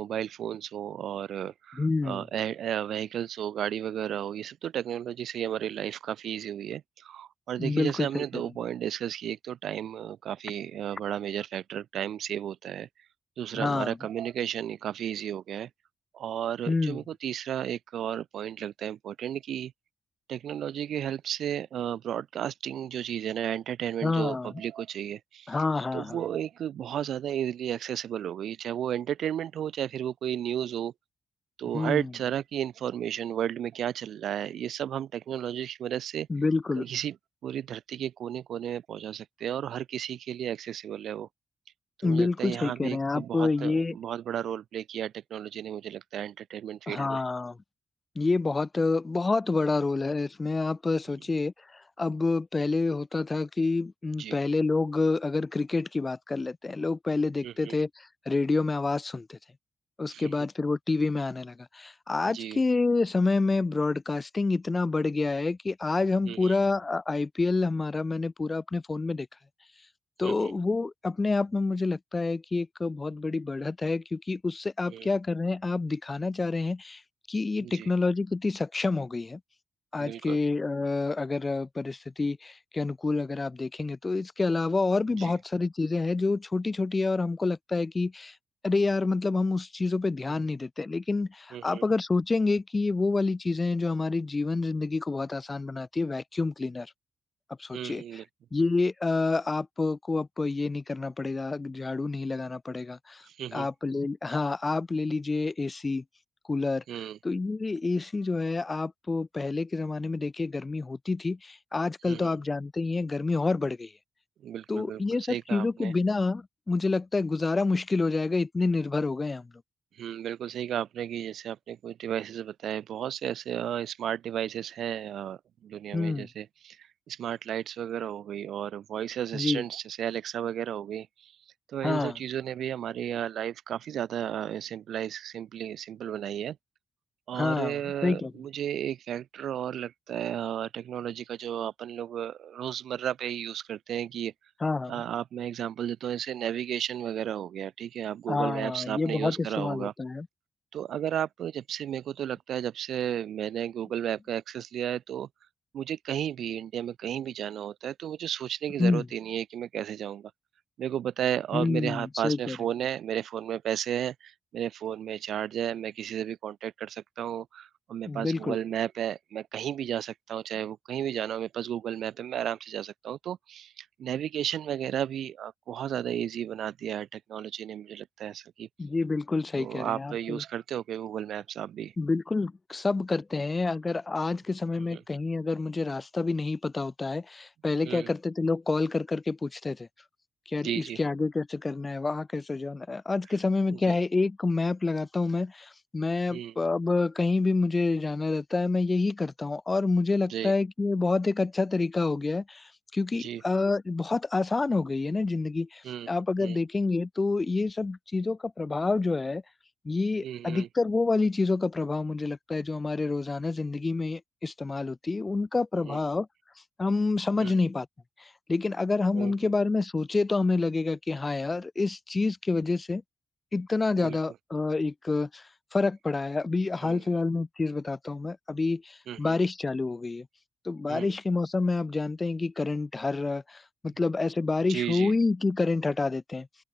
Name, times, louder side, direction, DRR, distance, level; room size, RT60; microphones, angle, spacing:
voice 1, 0.0-12.9 13.4-15.7 16.1-19.7 20.3-25.6 25.9-30.9 31.6-36.3 36.8-37.2 37.4-41.3 42.0-47.2 54.2-54.4 57.4-57.8 60.1-60.3 62.3-62.6 66.2-66.5 70.2-70.5 74.9-75.1 77.6-77.9 80.0-80.4 85.2-85.3 91.5-91.8 97.7-98.3 103.3-103.7 106.9-107.2 112.1-112.3 114.4-115.9 120.0-131.3 131.7-136.6 137.3-144.3 144.9-149.9 150.7-155.3 155.7-160.3 160.8-178.7 179.5-181.9 184.9-185.0 187.8-188.1 190.6-191.0 193.7-194.0 196.3-196.5 200.3-200.5 203.2-203.4 205.8-206.1 206.4-206.6 210.2-210.7 215.9-216.0 217.4-217.6 219.1-219.5 224.0-224.2 226.8-227.0 229.1-229.4 230.9-231.1 234.7-235.1, right 10 dB, 90° right, 0.3 m, -33 dB
voice 2, 1.8-2.2 7.6-8.4 13.5-14.0 16.7-17.0 24.0-24.5 25.5-26.2 31.7-32.1 36.3-36.8 42.0-44.0 46.9-47.6 48.2-51.5 52.0-59.4 60.0-69.3 70.2-77.0 77.3-79.4 79.9-88.3 88.6-96.9 97.6-98.0 98.5-103.2 103.5-106.0 106.5-106.8 107.2-113.9 114.7-119.5 125.9-126.3 129.3-129.6 131.8-132.2 137.3-138.3 144.6-145.0 148.3-150.3 158.8-159.0 161.5-162.6 168.1-168.6 178.8-180.4 182.0-189.9 190.5-209.4 209.8-216.3 216.8-217.9 218.5-223.0 223.5-225.4 225.7-230.3 230.6-236.5, left 3 dB, 25° left, 0.5 m, -28 dB
open air
cardioid pair, 105°, 0 cm